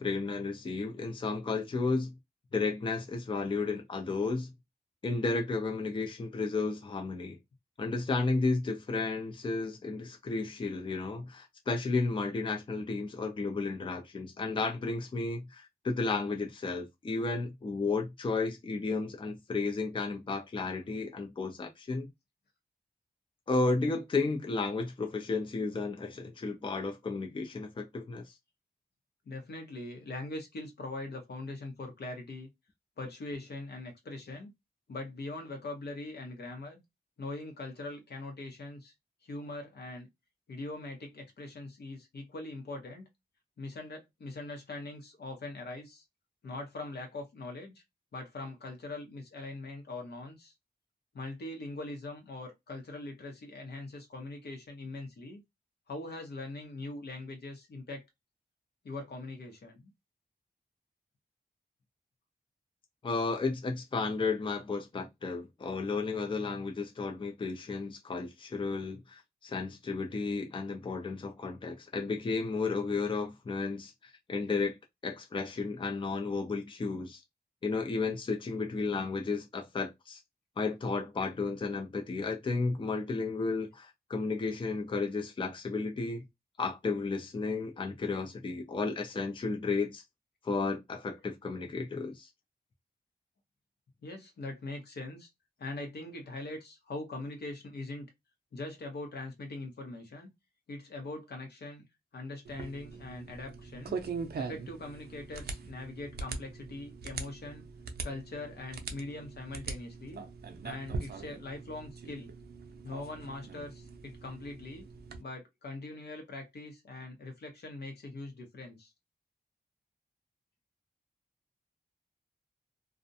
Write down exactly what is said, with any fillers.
Prerna received in some cultures, directness is valued in others. Indirect communication preserves harmony. Understanding these differences is crucial, you know, especially in multinational teams or global interactions. And that brings me to the language itself. Even word choice, idioms, and phrasing can impact clarity and perception. Uh, do you think language proficiency is an essential part of communication effectiveness? Definitely, language skills provide the foundation for clarity, persuasion, and expression. But beyond vocabulary and grammar, knowing cultural connotations, humor, and idiomatic expressions is equally important. Misunder- misunderstandings often arise not from lack of knowledge, but from cultural misalignment or norms. Multilingualism or cultural literacy enhances communication immensely. How has learning new languages impact your communication? Uh, it's expanded my perspective. Uh, learning other languages taught me patience, cultural sensitivity, and the importance of context. I became more aware of nuance, indirect expression, and non-verbal cues. You know, even switching between languages affects my thought patterns and empathy. I think multilingual communication encourages flexibility, active listening, and curiosity, all essential traits for effective communicators. Yes, that makes sense. And I think it highlights how communication isn't just about transmitting information, it's about connection, understanding, and adaptation. Clicking pen. Effective communicators navigate complexity, emotion, culture, and medium simultaneously. Oh, and that, And no, it's a sorry. lifelong skill. To No one coffee right now. masters it completely, but continual practice and reflection makes a huge difference.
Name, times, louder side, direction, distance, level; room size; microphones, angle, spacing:
voice 1, 0.0-2.1 2.5-4.5 5.0-7.4 7.8-22.1 23.5-28.3 63.0-74.8 75.0-77.2 77.6-80.2 80.6-86.2 86.6-90.0 90.4-92.3, left 3 dB, 30° left, 0.4 m, -33 dB
voice 2, 29.3-32.5 33.0-34.5 34.9-36.8 37.2-38.9 39.2-40.1 40.5-43.1 43.6-46.0 46.4-47.8 48.1-50.5 51.1-55.4 55.9-58.0 58.8-59.9 94.0-95.3 95.6-98.1 98.5-100.3 100.7-101.8 102.1-104.0 104.4-107.6 108.0-110.2 110.6-112.3 112.8-114.9 115.2-118.9, left 2 dB, 80° left, 0.9 m, -42 dB
sound 1, 102.4-115.2, right 4 dB, 75° right, 0.4 m, -42 dB
2.4 x 2.1 x 2.6 m
wide cardioid pair, 135°, 17 cm